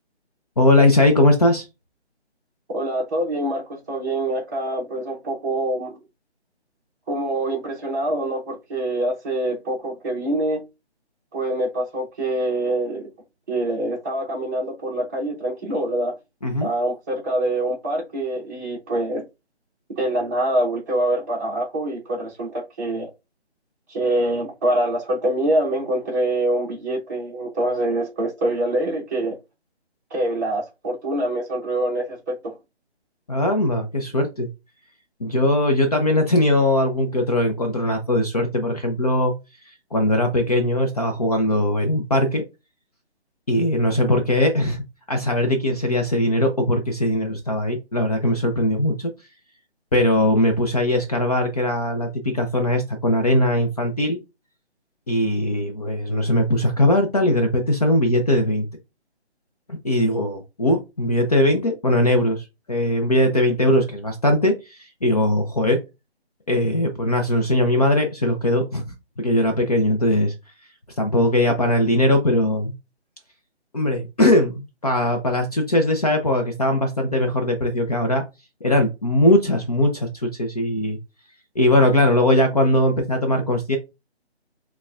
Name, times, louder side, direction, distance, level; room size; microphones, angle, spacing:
voice 1, 0.6-1.7 16.4-16.7 33.3-34.5 35.2-39.4 39.7-42.4 43.5-49.1 49.9-54.2 55.1-58.7 59.7-65.8 66.5-70.3 71.0-72.7 73.7-78.2 78.6-81.0 81.6-83.8, left 1 dB, 35° left, 0.6 m, -20 dB
voice 2, 2.7-6.0 7.1-10.6 11.3-13.1 13.5-16.1 16.6-19.2 20.0-23.1 23.9-29.4 30.1-32.5, right 1 dB, 15° right, 0.9 m, -25 dB
6.0 x 2.3 x 2.4 m
figure-of-eight pair, 155°, 33 cm